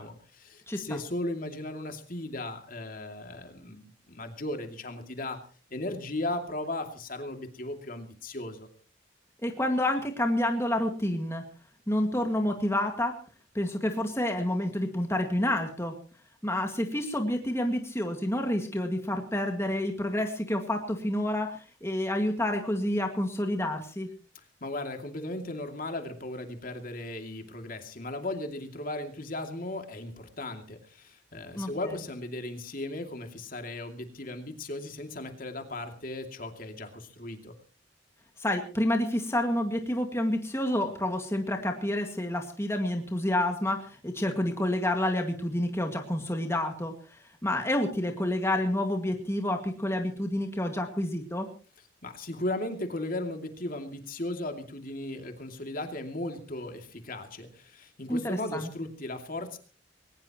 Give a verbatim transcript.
Ci Se sta. solo immaginare una sfida, ehm, maggiore, diciamo, ti dà energia, prova a fissare un obiettivo più ambizioso. E quando anche cambiando la routine non torno motivata, penso che forse è il momento di puntare più in alto. Ma se fisso obiettivi ambiziosi, non rischio di far perdere i progressi che ho fatto finora e aiutare così a consolidarsi? Ma guarda, è completamente normale aver paura di perdere i progressi, ma la voglia di ritrovare entusiasmo è importante. Eh, se vuoi Ok. possiamo vedere insieme come fissare obiettivi ambiziosi senza mettere da parte ciò che hai già costruito. Sai, prima di fissare un obiettivo più ambizioso, provo sempre a capire se la sfida mi entusiasma e cerco di collegarla alle abitudini che ho già consolidato. Ma è utile collegare il nuovo obiettivo a piccole abitudini che ho già acquisito? Ma sicuramente collegare un obiettivo ambizioso a abitudini eh, consolidate è molto efficace. In questo modo Interessante. sfrutti la forza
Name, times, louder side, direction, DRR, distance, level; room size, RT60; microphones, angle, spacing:
voice 1, 0.0-5.4 5.7-8.7 24.6-37.5 52.0-59.6, left 1 dB, 45° left, 5 dB, 2.6 m, -36 dB
voice 2, 0.7-1.0 9.4-11.4 11.9-13.1 13.5-15.9 16.4-24.1 31.5-32.0 38.4-51.5 58.1-58.7, left 1 dB, 15° left, 4 dB, 2.0 m, -29 dB
21.5 x 19.5 x 3.0 m, 0.39 s
head